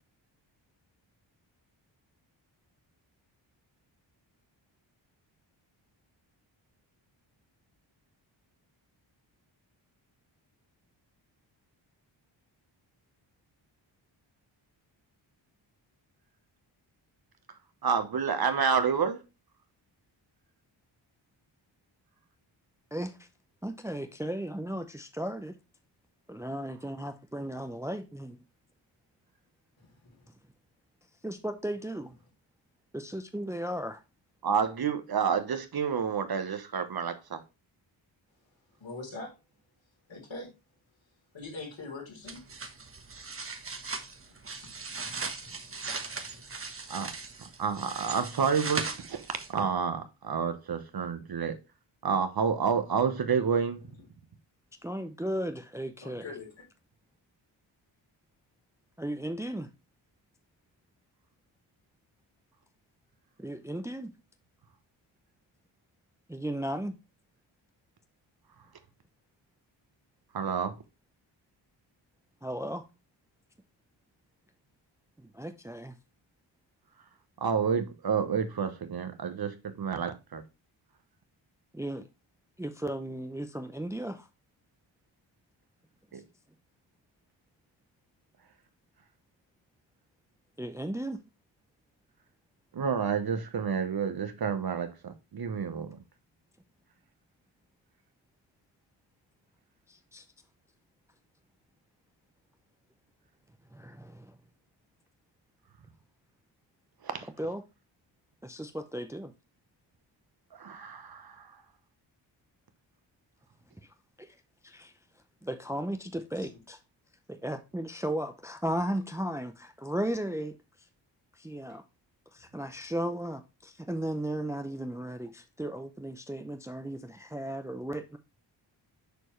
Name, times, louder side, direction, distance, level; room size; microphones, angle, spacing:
voice 1, 17.8-19.2 34.4-37.4 46.9-47.1 47.4-49.2 49.5-51.6 52.0-53.8 70.3-70.8 77.4-80.4 86.1-86.2 92.7-96.0 107.0-107.3 110.5-111.6, right 6 dB, 50° right, 1.0 m, -29 dB
voice 2, 22.9-23.3 23.6-25.6 26.3-28.4 31.2-32.1 32.9-34.0 54.8-56.3 59.0-59.7 63.4-64.1 66.3-66.9 72.4-72.8 75.2-76.0 81.7-82.1 82.6-84.3 90.6-91.2 99.9-100.2 103.7-104.4 107.4-107.6 108.4-109.3 113.8-113.9 114.2-114.4 114.6-114.9 115.4-116.8 117.3-120.6 121.4-121.8 122.3-128.2, right 1 dB, 5° right, 0.6 m, -35 dB
voice 3, 29.8-30.3 38.7-39.3 40.1-40.5 41.3-42.4 44.7-46.6 56.0-56.7 116.3-116.5, left 3 dB, 65° left, 3.6 m, -44 dB
sound 1, 42.3-49.7, right 4 dB, 30° right, 1.0 m, -39 dB
6.8 x 4.6 x 3.1 m
cardioid pair, 55°, 48 cm